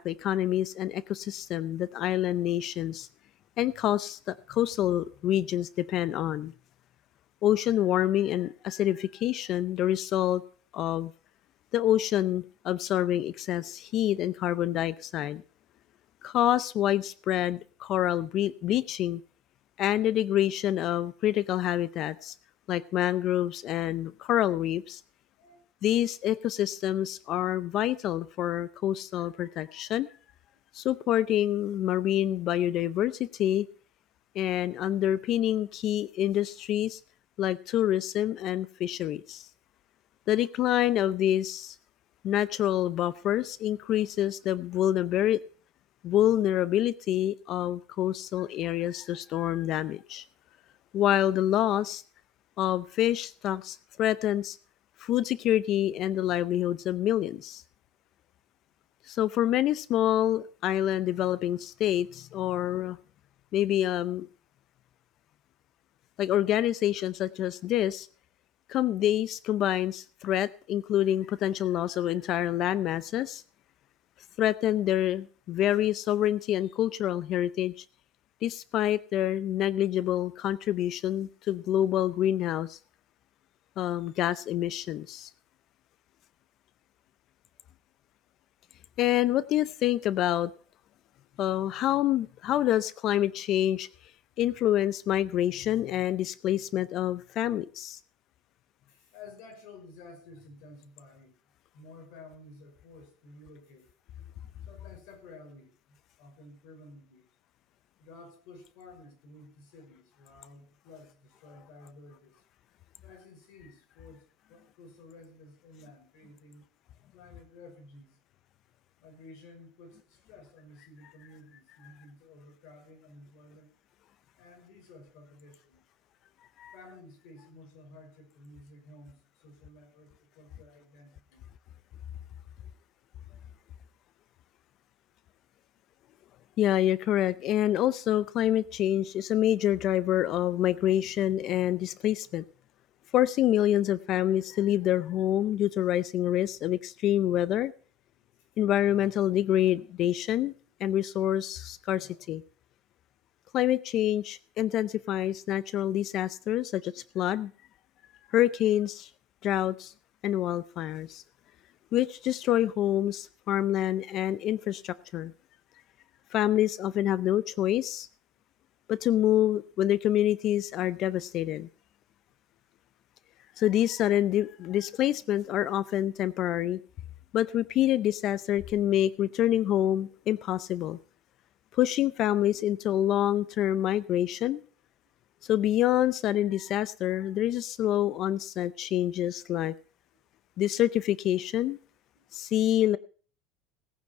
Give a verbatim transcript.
the economies and ecosystem that island nations and coast, coastal regions depend on. Ocean warming and acidification, the result of the ocean absorbing excess heat and carbon dioxide, cause widespread coral ble- bleaching and the degradation of critical habitats like mangroves and coral reefs. These ecosystems are vital for coastal protection, supporting marine biodiversity and underpinning key industries like tourism and fisheries. The decline of these natural buffers increases the vulnerabili- vulnerability of coastal areas to storm damage, while the loss of fish stocks threatens food security and the livelihoods of millions. So, for many small island developing states, or maybe um, like organizations such as this, com- these combines threat, including potential loss of entire land masses, threaten their very sovereignty and cultural heritage, despite their negligible contribution to global greenhouse um, gas emissions. And what do you think about uh, how how does climate change influence migration and displacement of families? As natural disasters intensify, more families are forced to relocate, sometimes temporarily, often permanently. Droughts push farmers to move to cities, while floods destroy entire villages. Rising seas force co- coastal residents inland, creating climate refugees. Migration puts stress on receiving communities, leading to overcrowding, unemployment, and resource competition. Families face emotional hardship from losing homes, social networks, and cultural identity. Yeah, you're correct. And also, climate change is a major driver of migration and displacement, forcing millions of families to leave their home due to rising risks of extreme weather, environmental degradation, and resource scarcity. Climate change intensifies natural disasters such as flood, hurricanes, droughts, and wildfires, which destroy homes, farmland, and infrastructure. Families often have no choice but to move when their communities are devastated. So these sudden di- displacements are often temporary, but repeated disaster can make returning home impossible, pushing families into long-term migration. So beyond sudden disaster, there is a slow onset changes like desertification, sea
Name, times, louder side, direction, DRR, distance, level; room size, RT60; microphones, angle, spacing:
voice 1, 0.0-3.1 3.6-6.5 7.4-10.4 10.7-11.1 11.7-15.4 16.2-19.2 19.8-22.3 22.7-25.0 25.8-30.1 30.7-33.7 34.4-37.0 37.4-39.5 40.3-41.7 42.2-45.4 46.0-50.2 50.9-52.0 52.6-54.6 55.0-57.6 59.1-63.0 63.5-64.3 66.2-68.1 68.7-73.4 74.4-77.8 78.4-82.8 83.8-85.3 89.0-90.5 91.4-93.9 94.4-98.0 126.6-126.7 136.6-142.4 143.1-147.7 148.6-150.5 150.8-152.4 153.5-157.5 158.3-159.1 159.4-159.9 160.2-161.2 161.9-165.3 166.3-168.1 168.9-171.7 173.6-176.8 177.3-181.0 181.7-184.6 185.5-189.7 190.6-191.8 192.3-193.0, left 12 dB, 45° left, 17 dB, 0.5 m, -27 dB
voice 2, 98.9-101.3 101.7-103.9 104.7-107.3 108.0-112.4 113.0-116.7 117.1-118.2 119.0-123.7 124.4-125.8 126.7-131.4 133.3-133.4 151.9-152.3 192.1-192.2, left 2 dB, 65° left, 4 dB, 5.8 m, -52 dB
17.5 x 9.7 x 4.6 m, 0.41 s
cardioid pair, 145°, 0 cm